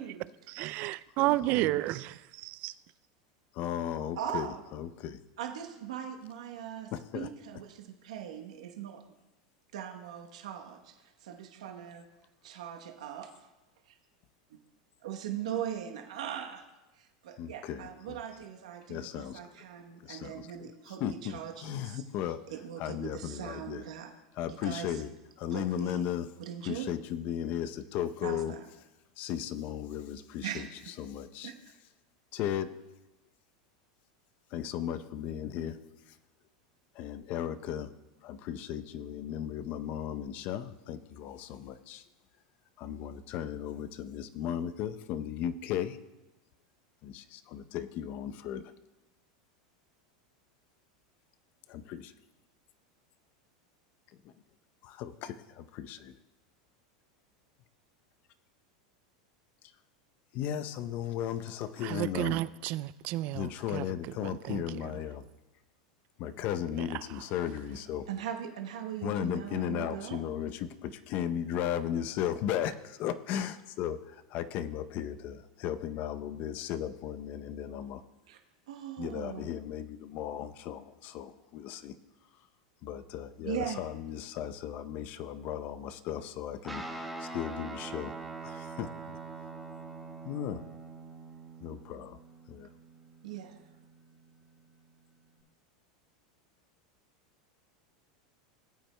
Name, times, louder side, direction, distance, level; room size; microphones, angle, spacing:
voice 1, 0.5-2.7 61.8-63.8 64.2-64.8, right 16 dB, 50° right, 0.3 m, -32 dB
voice 2, 3.5-5.2 6.9-7.3 17.4-18.4 18.9-19.5 20.0-23.9 24.3-25.1 25.4-26.3 26.6-28.6 29.2-31.5 32.3-32.8 34.5-35.8 36.1-36.2 36.9-37.9 38.2-42.0 42.8-46.0 47.0-48.7 51.7-52.1 54.1-54.3 54.8-56.2 60.3-62.4 63.3-65.3 66.2-68.1 69.0-78.0 79.0-82.0 82.3-82.5 82.8-86.8 87.2-88.1 88.4-89.2 90.2-90.6 91.6-92.2 92.5-92.7, left 10 dB, 50° left, 0.7 m, -36 dB
voice 3, 4.2-4.6 5.4-9.0 9.7-10.9 11.2-12.0 12.4-13.3 15.0-16.7 17.0-21.0 21.3-21.9 22.5-24.1 24.4-24.9 25.5-26.1 26.5-26.9 28.2-28.4 30.4-30.7 31.4-31.5 68.1-70.2 78.3-78.4 78.7-79.5 83.4-83.8 93.2-93.6, right 10 dB, 80° right, 1.0 m, -40 dB
Guitar, 86.6-95.4, right 3 dB, ahead, 1.5 m, -44 dB
17.5 x 8.9 x 2.2 m
hypercardioid pair, 105°, 3 cm